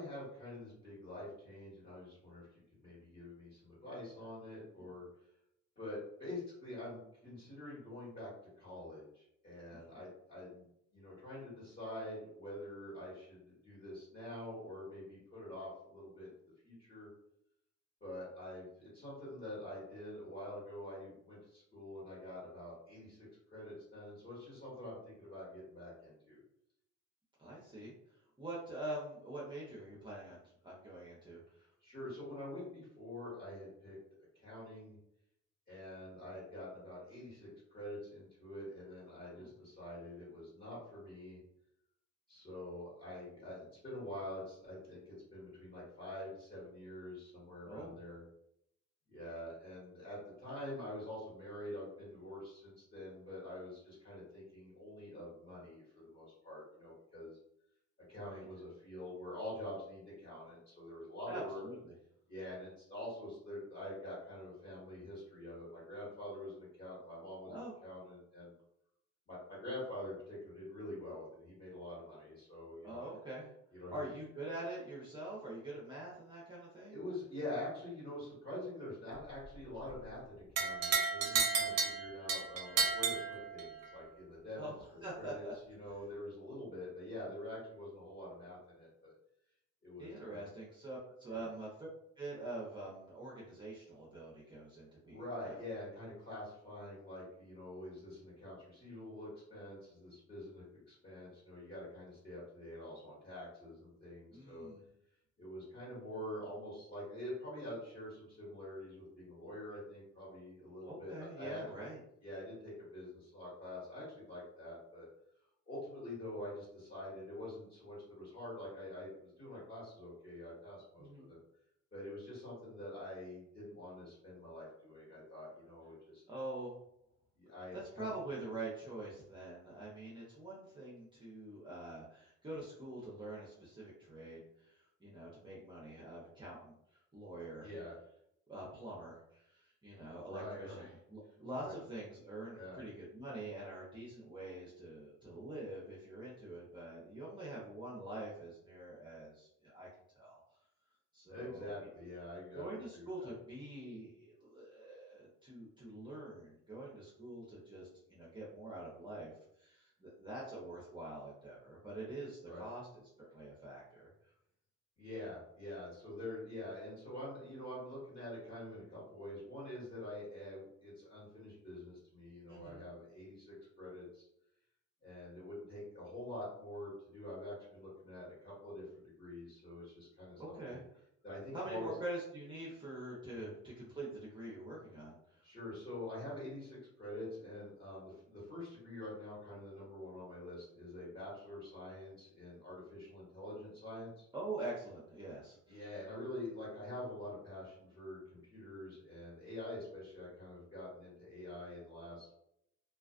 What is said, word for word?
have kind of this big life change, and I was just wondering if you could maybe give me some advice on it, or but basically I'm considering going back to college, and Mhm. I I'm you know trying to decide whether I should do this now or maybe put it off a little bit into the future. But I've it's something that I did a while ago. I went to school and I got about eighty-six credits done, and so it's just something I'm thinking about getting back into. I see. What, um, what major are you planning on t on going into? Sure. So when I went before, I had picked accounting and I had gotten about eighty-six credits into it, and then I just Mm, decided it was not for me. So I, I it's been a while. It's I think it's been between like five to seven years, somewhere around oh, there. Yeah, and at the time I was also married. I've been divorced since then, but I was just kind of thinking only of money for the most part, you know, because accounting right. was a field where all jobs need an accountant, so there was a lot of work. Absolutely. Yeah, and it's also s there I got kind of a family history of it. My grandfather was an accountant, my mom was an Oh, accountant, and my my grandfather in particular did really well with it. He made a lot of money, so, you know oh, okay. you know, Are he you good at it yourself? Are you good at math and that kinda it thing? was yeah, actually, you know, surprising there's not actually a lot of math in accounting. It's mainly kind of figuring out, um, like, where to put things, like, in the Oh, debits or the credits, you know, there was a little bit, but yeah, there actually wasn't a whole lot of math in it, but it was, um interesting. So it's, yeah. um, a fair bit of, um, organizational ability goes into being Right, uh, yeah, and kinda classifying, like, you know, is this an accounts receivable expense? Is this business expense? You know, you gotta kinda stay up to date also on taxes and things, so mm, it was kinda more almost like it probably has shares some similarities with being a lawyer, I think, probably a little bit. I okay, I yeah, actually right. yeah, I did take a business law class. I actually liked that, but ultimately, though, I just decided it wasn't so much that it was hard, like, I I was doing my classes okay, I passed most of Mhm. them, but it was just something that I didn't wanna spend my life doing. I thought, you know, it just Oh, y I had that's come probably the right choice then. I mean, it's one thing to, uh, go to school to learn a specific trade, you know, to make money, uh, accountant, lawyer, Yeah. uh, plumber. You know, Right, electrician, right, l lots right. of things earn Yeah. pretty good money and are decent ways to to live if you're into it, but you only have one life as near as I can tell. So, y Exactly, yeah, I I would going to agree with school that. to be uh, to to learn, going to school to just, you know, get more out of life, th that's a worthwhile endeavor, but it is the Right. cost is certainly a factor. Yeah, yeah. So there, yeah, and so I'm, you know, I'm looking at it kind of in a couple ways. One is that I, uh, it's unfinished business to me. You know, I Mhm. have eighty-six credits, and it wouldn't take a whole lot more to do. I've actually been looking at a couple of different degrees, so it's just kind of something Okay. that I think How I've many more always credits do you need for to to complete the degree you're working on? sure. So I have eighty-six credits, and um, the f- the first degree right now, kind of the number one on my list, is a Bachelor of Science in Artificial Intelligence Science. Oh, excellent, yes. Yeah, and I really like I have a lot of passion for computers and A I especially. I kind of gotten into A I in the last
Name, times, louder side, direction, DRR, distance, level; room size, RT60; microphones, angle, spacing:
voice 1, 0.0-5.0 5.7-8.3 8.6-10.6 10.9-16.3 16.6-17.1 18.0-26.4 31.8-34.0 34.3-35.0 35.7-41.4 42.3-48.2 49.1-57.4 58.1-61.6 62.3-68.5 69.3-73.1 73.7-74.1 76.9-89.1 89.8-90.4 91.3-91.5 95.0-104.7 105.4-111.6 112.2-115.1 115.7-121.4 121.9-126.2 127.3-128.1 137.6-137.9 140.2-140.9 141.6-141.7 142.6-142.8 151.3-153.3 162.5-162.6 165.0-174.3 175.0-180.8 181.2-181.9 183.3-183.5 185.4-194.3 195.7-202.3, left 1 dB, 30° left, -8 dB, 1.5 m, -46 dB
voice 2, 9.7-10.0 27.4-27.9 28.4-31.4 39.4-39.5 47.7-48.0 58.1-58.4 61.3-61.9 67.5-67.7 72.8-73.5 73.9-77.0 84.6-85.5 90.0-91.9 92.2-95.6 104.3-104.8 110.9-112.0 121.0-121.3 126.3-126.8 127.7-136.7 137.1-137.7 138.5-149.9 150.2-150.4 151.1-151.9 152.5-159.3 159.6-164.1 172.5-172.9 180.4-180.8 181.5-185.4 194.3-195.6, right 2 dB, 15° right, -6 dB, 0.7 m, -45 dB
sound 1, 80.6-83.9, right 5 dB, 55° right, 0.5 m, -33 dB
2.5 x 2.3 x 2.4 m, 0.75 s
cardioid pair, 90°, 30 cm